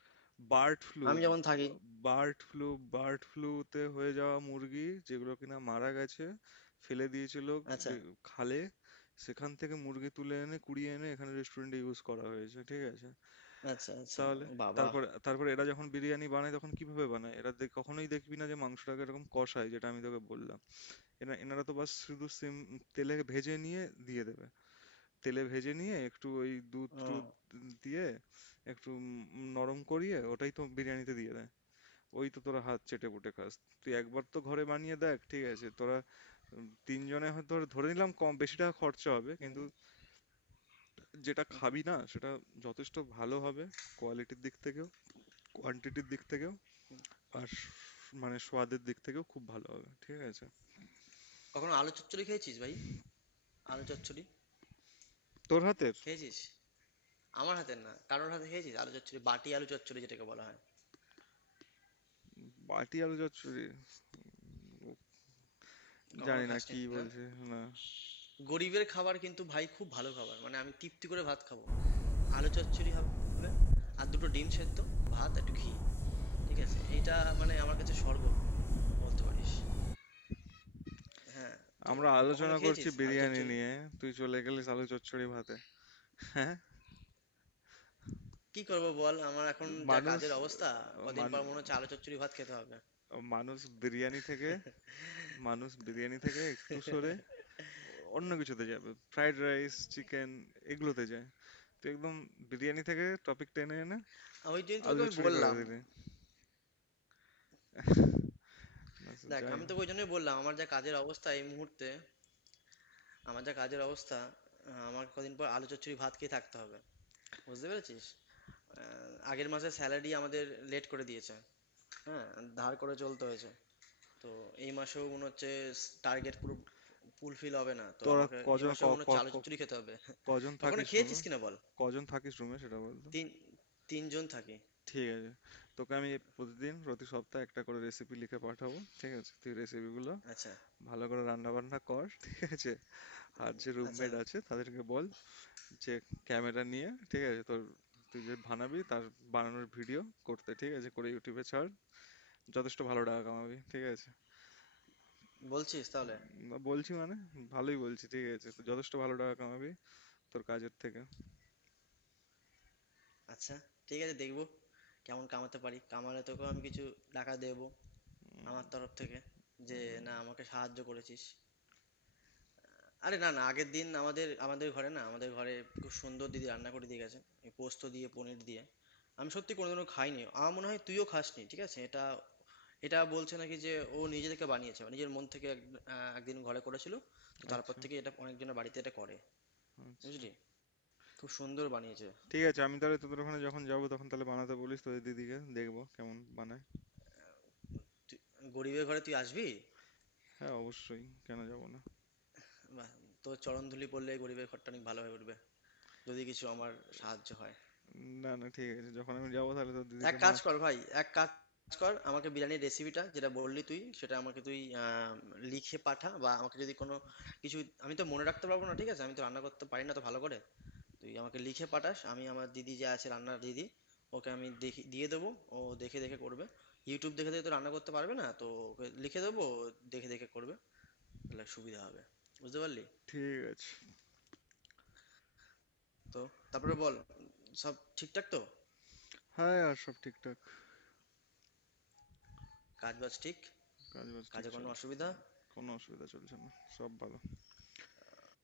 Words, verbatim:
Bird flu. আমি যেমন থাকি। বার্ড ফ্লু বার্ড ফ্লুতে হয়ে যাওয়া মুরগি যেগুলো কিনা মারা গেছে, ফেলে দিয়েছিল আচ্ছা। যে খালে, সেখান থেকে মুরগি তুলে এনে কুড়িয়ে এনে এখানে রেস্টুরেন্টে ইউজ করা হয়েছে, ঠিক আছে? আচ্ছা আচ্ছা। তাহলে বাবা। তারপর তারপর এরা যখন বিরিয়ানি বানায় তখন কিভাবে বানায়? এরা দেখ- কখনোই দেখবি না যে মাংসটাকে এরকম কষায়, যেটা আমি তোকে বললাম। এরা এনারা তো বাস শুধু সিম তেলে ভেজে নিয়ে দিয়ে দেবে। তেলে ভেজে নিয়ে একটু ওই দুধ টুধ ও। দিয়ে একটু উম নরম করিয়ে ওটাই তো বিরিয়ানিতে দিয়ে দেয়। ওই তো তোরা হাত চেটে পুটে খাস। তুই একবার তো ঘরে বানিয়ে দেখ, ঠিক আছে? তোরা উম, তিনজনে হয়তো ধরে ধরে নিলাম কম বেশি টাকা খরচা হবে, হুম, কিন্তু যেটা হুম, খাবি না সেটা যথেষ্ট ভালো হবে, কোয়ালিটির দিক থেকেও, কোয়ান্টিটির দিক থেকেও, হুম। আর স- মানে স্বাদের দিক থেকেও খুব ভালো হবে, ঠিক আছে? কখনো আলু চচ্চড়ি খেয়েছিস ভাই? আলু চচ্চড়ি তোর হাতের? খেয়েছিস? আমার হাতের না, কারোর হাতে খেয়েছিস আলু চচ্চড়ি? বাটি আলু চচ্চড়ি যেটাকে বলা হয়। বাটি আলু চচ্চড়ি? কখনো জানি না খাসনি কি না? বলছে। না। গরিবের খাবার কিন্তু ভাই খুব ভালো খাবার, মানে আমি তৃপ্তি করে ভাত খাবো। আলু চচ্চড়ি হবে, আর দুটো ডিম সেদ্ধ, ভাত একটু ঘি, ঠিক আছে? এটা মানে আমার কাছে স্বর্গ বলতে পারিস। হ্যাঁ। তো আমরা কখনো আলোচনা করছি খেয়েছিস আলু বিরিয়ানি চচ্চড়ি? নিয়ে, তুই চলে গেলিস আলু চচ্চড়ি ভাতে। হ্যাঁ। কি করবো বল, আমার এখন যা মানুষ কাজের অবস্থা, কদিন পর মান- মনে হচ্ছে আলু চচ্চড়ি ভাত খেতে হবে। মানুষ বিরিয়ানি থেকে মানুষ বিরিয়ানি থেকে একটু সরে অন্য কিছুতে যাবে, ফ্রাইড রাইস, চিকেন, এগুলোতে যায়। তো একদম বিরিয়ানি থেকে টপিক টেনে এনে ওই জন্যই আলু তোকে আমি চচ্চড়ি করে বললাম। দিলি। না, তো দেখ, যাই আমি হোক। তোকে ওই জন্যই বললাম, আমার যা কাজের অবস্থা এই মুহূর্তে, আমার যা কাজের অবস্থা, আহ, আমার কদিন পর আলু চচ্চড়ি ভাত খেয়ে থাকতে হবে। বুঝতে পেরেছিস? আহ, আগের মাসে স্যালারি আমাদের লেট করে দিয়েছে। হ্যাঁ, ধার করে চলতে হয়েছে। তো এই মাসেও মনে হচ্ছে টার্গেট পুরো ফুলফিল হবে না, তো তোরা আমাকে এই কজন মাসেও ক- মনে হচ্ছে ক- আলু ক- চচ্চড়ি খেতে হবে। কজন কখনো থাকিস রুমে? খেয়েছিস কিনা বল? কজন থাকিস রুমে সেটা বলতো। তিন তিনজন থাকি। ঠিক আছে, তোকে আমি প্রতিদিন প্রতি সপ্তাহে একটা করে রেসিপি লিখে পাঠাবো, ঠিক আছে? তুই রেসিপিগুলো আচ্ছা ভালো করে রান্না বান্না কর, ঠিক আছে? আর যে আচ্ছা। রুমমেট আছে তাদেরকে বল যে ক্যামেরা নিয়ে, ঠিক আছে, তোর তুই যে বানাবি তার বানানোর ভিডিও করতে, ঠিক আছে? করে ইউটিউবে ছাড়, যথেষ্ট ভালো টাকা কামাবি, ঠিক আছে? বলছিস তাহলে? উম, বলছি মানে ভালোই বলছি, ঠিক আছে? তো যথেষ্ট ভালো টাকা কামাবি তোর কাজের থেকে। আচ্ছা, ঠিক আছে, দেখবো কেমন কামাতে পারি। কামালে তোকেও আমি কিছু টাকা দেবো আমার তরফ থেকে, যে না আমাকে সাহায্য করেছিস। আরে না না, আগের দিন আমাদের আমাদের ঘরে না, আমাদের ঘরে খুব সুন্দর দিদি রান্না করে দিয়ে গেছে, এই পোস্ত দিয়ে পনির দিয়ে। আমি সত্যি কোনোদিনও খাইনি, আমার মনে হয় তুইও খাসনি, ঠিক আছে? এটা এটা বলছে নাকি যে ও নিজে থেকে বানিয়েছে, মানে নিজের মন থেকে এক- আহ, একদিন ঘরে করেছিল, তো তারপর আচ্ছা, থেকে এটা অনেকজনের বাড়িতে এটা করে। আচ্ছা, বুঝলি? খুব সুন্দর বানিয়েছে। ঠিক আছে। আমি তাহলে তোদের ওখানে যখন যাবো তখন তাহলে বানাতে বলিস তোদের দিদিকে, দেখবো কেমন বানায়। তুই গরিবের ঘরে তুই আসবি? হ্যাঁ, অবশ্যই, কেন যাব না? বাহ, তোর চরণ ধুলি পড়লে এই গরিবের ঘরটা অনেক ভালো হয়ে উঠবে, যদি কিছু আমার সাহায্য হয়। না না, ঠিক আছে, যখন আমি যাবো তাহলে তোর এক দিদিকে কাজ মাছ। কর ভাই, এক কাজ কর, আমাকে বিরিয়ানির রেসিপিটা যেটা বললি তুই, সেটা আমাকে তুই আহ, লিখে পাঠা, বা আমাকে যদি কোনো কিছু, আমি তো মনে রাখতে পারবো না, ঠিক আছে? আমি তো রান্না করতে পারি না তো ভালো করে। তুই আমাকে লিখে পাঠাস, আমি আমার দিদি যে আছে রান্নার দিদি, ওকে আমি দেখি দিয়ে দেবো, ও দেখে দেখে করবে। ইউটিউব দেখে দেখে তো রান্না করতে পারবে না, তো ওকে লিখে দেবো, ও দেখে দেখে করবে, তাহলে সুবিধা হবে। বুঝতে পারলি? ঠিক আছে। তো তারপরে বল, সব ঠিকঠাক তো? হ্যাঁ, আর সব ঠিকঠাক। কাজ বাজ ঠিক? কাজ বাজ ঠিক কাজে কোনো চলছে। অসুবিধা? কোনো অসুবিধা চলছে না, সব ভালো।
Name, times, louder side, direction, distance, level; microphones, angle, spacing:
voice 1, 0.4-1.2 1.6-1.7 2.0-13.9 14.2-14.5 14.8-27.2 27.5-31.5 31.8-33.6 33.8-40.2 41.0-43.7 44.0-44.9 45.1-45.2 45.5-51.7 52.7-53.0 53.7-54.1 54.9-55.0 55.5-56.1 62.4-64.9 65.6-67.8 72.4-72.6 73.6-73.7 78.7-79.0 80.7-80.8 81.1-81.5 81.8-86.6 87.7-88.3 89.6-91.4 92.3-92.5 93.1-94.7 95.0-104.4 104.8-106.1 107.7-109.8 117.3-117.7 121.9-122.0 124.2-124.5 125.6-125.9 126.4-126.5 126.8-127.0 128.0-129.4 130.3-131.2 131.8-133.1 134.9-147.7 148.1-154.7 156.0-161.1 166.3-166.8 168.3-168.7 169.7-170.2 175.8-175.9 176.3-176.4 187.5-187.7 189.8-190.1 191.0-191.2 192.3-196.6 197.7-197.8 200.4-201.8 205.9-206.1 207.9-210.4 231.2-231.4 233.1-234.0 236.7-236.8 238.9-240.9 243.9-244.9 245.6-247.2 247.6-247.9, left 4 dB, 85° left, 0.9 m, -40 dB
voice 2, 1.0-1.8 7.7-8.0 13.6-14.9 26.9-27.3 43.8-43.9 46.9-47.0 51.5-52.8 53.7-54.3 56.1-56.5 57.3-60.6 66.2-66.6 66.9-67.1 67.7-71.9 72.3-73.1 73.4-73.6 74.0-75.8 76.5-78.4 79.0-80.2 80.9-81.0 81.3-81.6 82.4-83.5 88.5-92.8 94.1-94.3 95.0-95.4 96.3-96.5 96.9-97.1 97.6-98.0 104.4-105.7 109.0-112.1 113.3-114.4 114.6-116.8 117.5-118.1 118.8-121.4 121.9-123.5 124.2-126.6 127.2-130.1 130.7-131.6 133.1-133.4 133.9-134.6 138.7-138.8 140.2-140.6 143.8-144.2 145.6-145.7 148.1-148.4 155.4-156.3 163.4-164.5 165.1-167.7 168.5-169.2 169.6-171.3 173.0-177.2 177.6-178.7 179.2-182.3 182.8-187.0 187.5-189.2 190.0-190.3 191.2-192.1 197.2-197.3 198.1-199.6 202.4-202.9 203.2-205.4 206.1-207.6 210.0-211.4 211.7-220.5 221.0-223.7 224.1-226.5 226.9-230.6 231.3-232.0 232.4-232.9 236.1-238.5 242.5-243.4 243.8-244.0 244.3-245.2 246.3-246.7, left 3 dB, 55° left, 2.1 m, -40 dB
sound 1, 71.7-80.0, equal, 15° left, 1.2 m, -33 dB
head